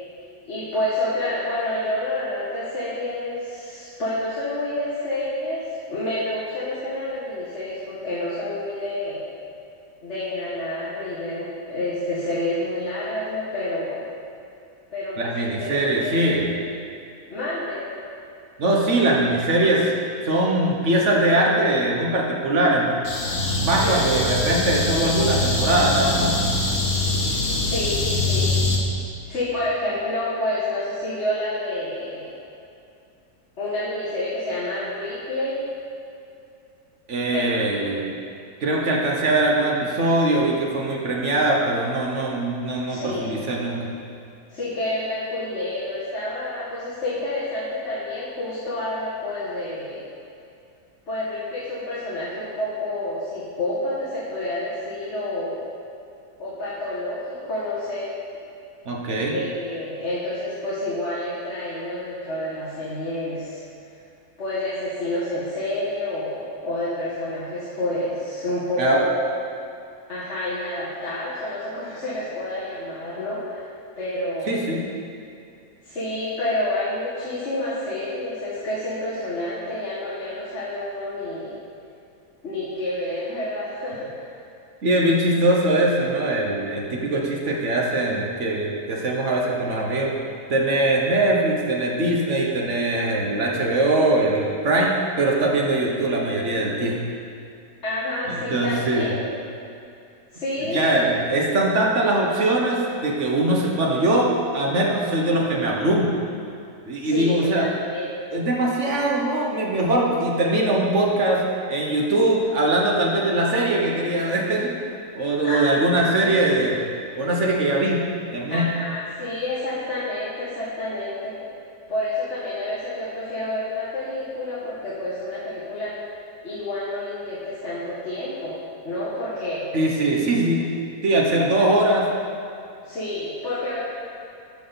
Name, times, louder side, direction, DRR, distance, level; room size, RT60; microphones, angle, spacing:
voice 1, 0.5-9.3 10.0-14.0 14.9-16.3 17.3-17.8 23.8-24.2 27.6-28.5 29.3-32.4 33.6-35.6 37.3-37.5 42.9-43.4 44.5-50.0 51.1-55.6 56.4-58.1 59.3-63.6 64.4-69.1 70.1-73.7 74.0-74.5 75.8-81.6 82.4-84.4 97.8-99.2 100.3-100.9 107.0-108.1 115.4-115.7 116.2-116.3 118.5-121.4 121.9-125.9 126.4-128.6 128.8-129.7 131.7-132.0 132.8-133.8, left 1 dB, 50° left, -9 dB, 1.7 m, -29 dB
voice 2, 15.2-16.6 18.6-19.9 20.2-23.0 23.6-26.4 37.1-38.1 38.6-43.9 58.8-59.3 68.8-69.0 74.5-74.9 84.8-90.1 90.5-97.0 98.3-99.1 100.7-106.1 106.9-107.7 108.3-114.7 115.1-116.8 117.1-118.0 118.3-118.7 129.7-130.7 131.0-132.1, right 1 dB, 50° right, -1 dB, 1.4 m, -21 dB
sound 1, 23.0-28.8, left 2 dB, 90° left, 2.0 m, -23 dB
13.5 x 6.1 x 4.0 m, 2.5 s
omnidirectional pair, 1.6 m